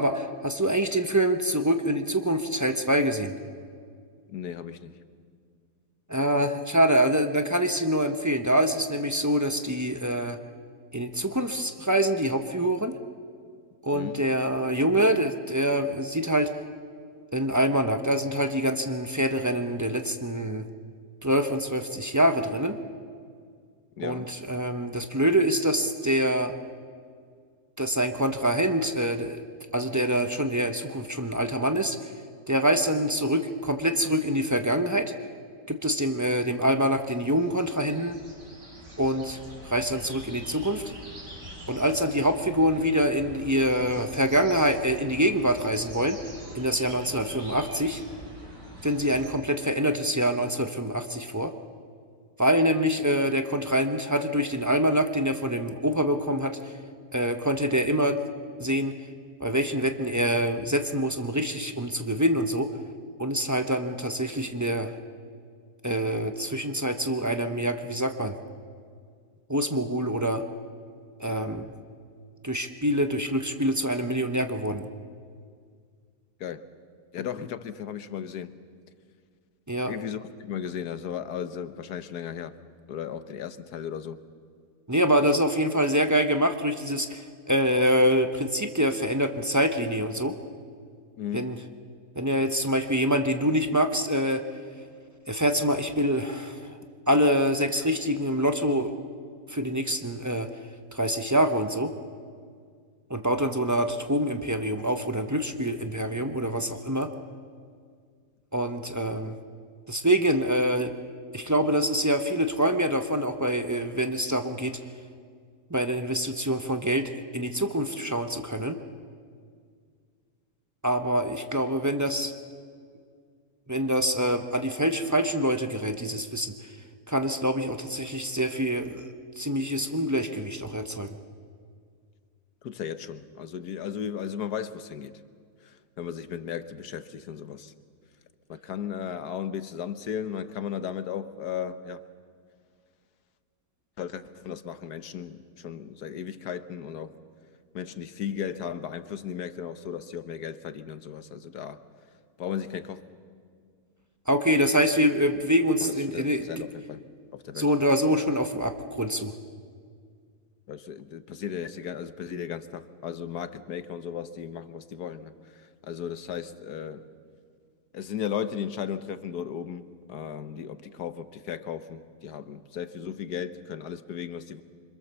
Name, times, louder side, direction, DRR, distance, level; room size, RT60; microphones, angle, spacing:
voice 1, 0.0-3.3 6.1-10.4 10.9-13.0 13.8-16.5 17.3-20.6 21.2-22.8 24.0-26.5 27.8-29.4 29.7-32.0 32.5-35.1 35.7-38.2 39.0-39.4 39.7-40.8 41.7-46.2 46.5-48.0 48.8-51.5 52.4-56.6 57.1-58.2 58.6-58.9 59.4-62.7 63.2-64.9 65.8-68.3 69.5-70.4 71.2-71.7 72.4-74.9 79.7-79.9 84.9-90.3 91.3-91.6 92.2-94.4 95.3-96.7 97.1-98.9 99.5-100.5 100.9-101.9 103.1-107.1 108.5-109.3 109.9-110.9 111.3-114.7 115.7-118.8 120.8-122.3 123.7-126.5 127.1-129.1 129.4-131.1 154.3-156.5 157.6-159.3, equal, 15° right, 6 dB, 0.7 m, -25 dB
voice 2, 4.3-4.9 13.9-14.2 24.0-24.3 76.4-76.6 77.1-78.5 79.9-82.5 82.9-84.2 91.2-91.5 132.6-135.1 135.6-137.7 138.5-142.0 144.0-147.1 147.7-151.8 152.4-153.0 155.8-157.0 157.3-157.7 160.7-165.3 165.8-167.1 167.9-174.6, left 8 dB, 75° left, 11 dB, 1.4 m, -35 dB
sound 1, 37.1-49.3, equal, 50° right, 4.6 m, -45 dB
26.5 x 25.5 x 7.0 m, 2.1 s
omnidirectional pair, 1.7 m